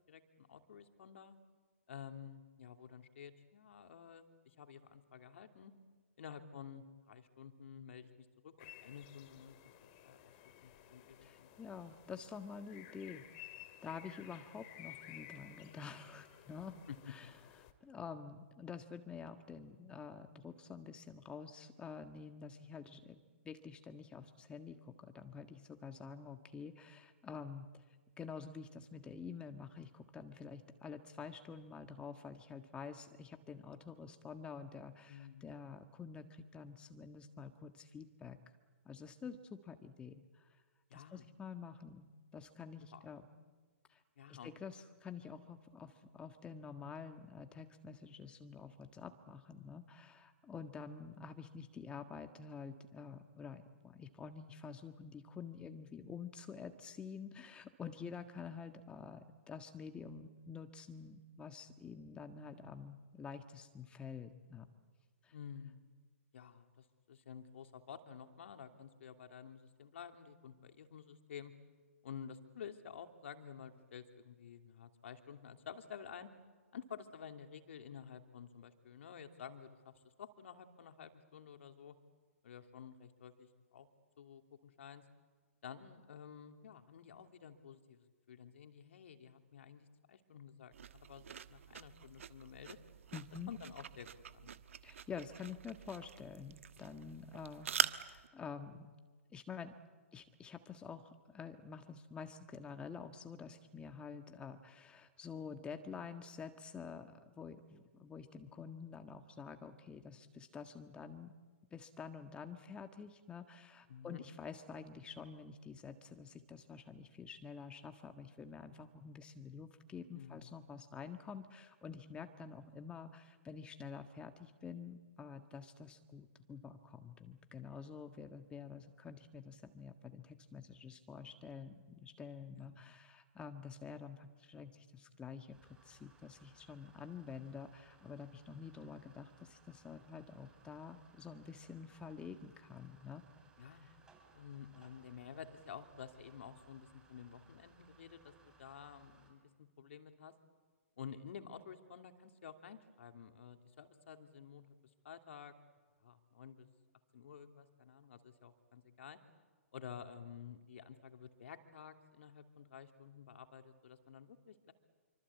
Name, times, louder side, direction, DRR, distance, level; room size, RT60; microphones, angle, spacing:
voice 1, 0.1-1.4 1.9-5.7 6.2-9.5 9.8-11.5 16.9-17.0 35.1-35.5 40.9-41.2 42.9-43.4 44.2-44.5 65.3-65.8 66.3-71.5 72.0-76.3 76.7-81.9 82.4-83.9 84.2-85.0 85.6-90.7 91.1-92.8 93.5-94.1 94.3-94.5 113.9-114.2 120.1-120.5 132.5-132.8 143.6-143.9 144.3-150.3 151.0-154.7 155.0-155.5 156.0-156.7 157.1-159.2 159.7-164.7, left 8 dB, 60° left, 6 dB, 2.8 m, -51 dB
sound 1, 8.6-17.7, left 14 dB, 35° left, 2.5 m, -56 dB
voice 2, 11.2-13.2 13.5-16.8 17.1-17.3 17.8-23.2 23.4-38.4 38.8-40.6 40.9-42.1 42.3-43.2 43.9-44.0 44.3-64.7 65.2-65.3 93.1-93.5 94.8-98.9 99.3-99.7 100.1-111.3 111.7-135.6 135.8-143.2 143.8-143.9, left 6 dB, 15° left, 7 dB, 1.6 m, -49 dB
sound 2, 90.7-98.3, right 8 dB, 65° right, 1.4 m, -43 dB
sound 3, 135.5-149.3, right 4 dB, 10° right, 7.7 m, -66 dB
28.0 x 24.5 x 8.5 m, 1.4 s
figure-of-eight pair, 125°, 8 cm